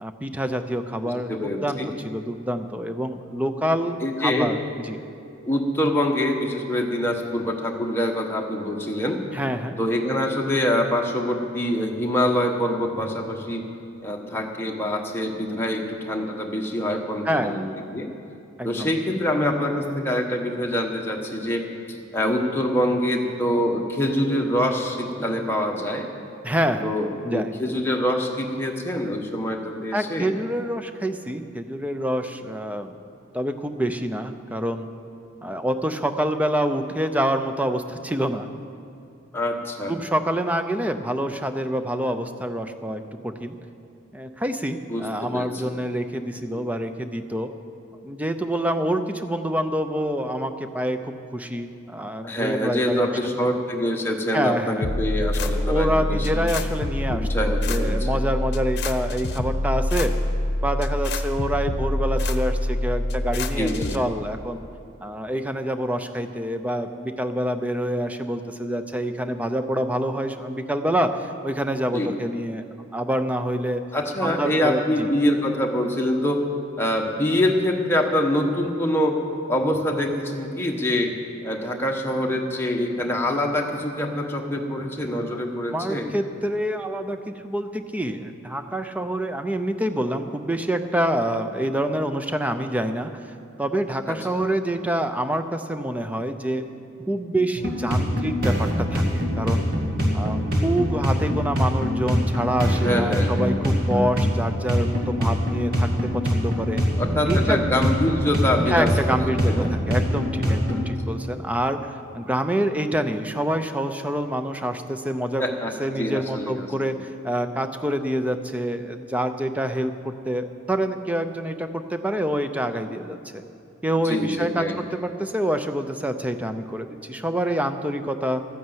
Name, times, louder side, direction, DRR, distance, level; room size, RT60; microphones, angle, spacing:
voice 1, 0.0-5.0 9.3-9.8 17.2-17.6 18.6-18.9 26.4-26.9 27.2-27.5 29.9-33.0 33.3-34.9 35.4-38.5 39.9-43.6 44.1-47.5 48.0-53.1 53.4-53.5 54.3-54.9 55.4-60.1 60.6-64.6 65.0-72.6 72.9-73.9 74.2-75.1 85.7-93.1 93.6-96.7 97.1-99.7 100.1-106.8 107.3-107.6 108.7-115.4 115.8-123.4 123.8-128.4, right 1 dB, 10° right, 8 dB, 0.6 m, -26 dB
voice 2, 1.0-1.9 4.0-4.5 5.4-9.2 9.8-13.6 14.0-17.6 17.9-18.1 18.6-26.1 26.8-30.3 39.3-40.0 44.9-45.7 46.5-46.6 52.2-56.4 57.1-58.1 63.6-64.0 71.9-72.1 73.9-76.4 76.8-79.1 79.5-81.1 81.4-86.1 94.1-94.2 102.8-103.3 107.0-108.9 109.2-109.8 110.7-110.9 115.4-116.7 124.0-124.8, left 1 dB, 10° left, 1 dB, 1.2 m, -25 dB
sound 1, 54.8-64.0, left 1 dB, 55° left, 0.9 m, -25 dB
sound 2, 97.5-110.8, equal, 50° right, 2.1 m, -24 dB
13.0 x 9.9 x 7.9 m, 2.7 s
head